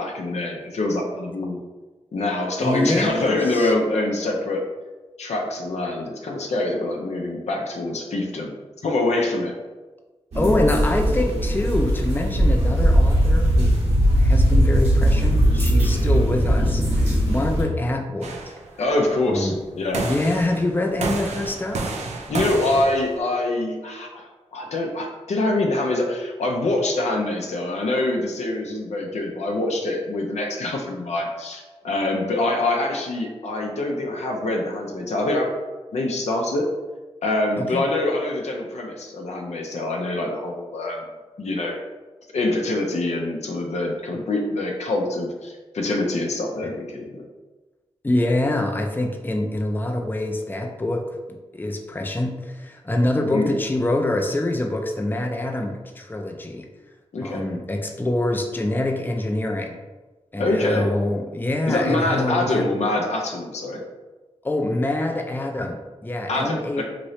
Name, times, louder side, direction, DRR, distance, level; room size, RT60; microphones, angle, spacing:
voice 1, 0.0-1.7 2.1-4.6 5.2-8.5 8.8-9.5 18.8-20.0 22.3-35.5 35.9-36.7 37.2-41.0 41.4-41.8 42.3-47.2 53.3-53.5 57.1-57.5 60.4-60.9 61.7-63.8 66.3-66.8, left 2 dB, 80° left, 0 dB, 0.5 m, -25 dB
voice 2, 2.6-3.7 10.3-18.5 19.3-19.6 20.0-22.0 37.6-37.8 46.6-46.7 48.0-56.7 57.2-59.8 60.3-62.7 64.4-66.8, left 1 dB, 15° left, 3 dB, 0.4 m, -25 dB
sound 1, 10.3-17.6, equal, 70° right, 1.4 m, -19 dB
sound 2, 18.2-18.7 19.9-20.7 21.0-23.1, right 3 dB, 85° right, 0.4 m, -29 dB
2.9 x 2.7 x 3.1 m, 1.2 s
cardioid pair, 45°, 11 cm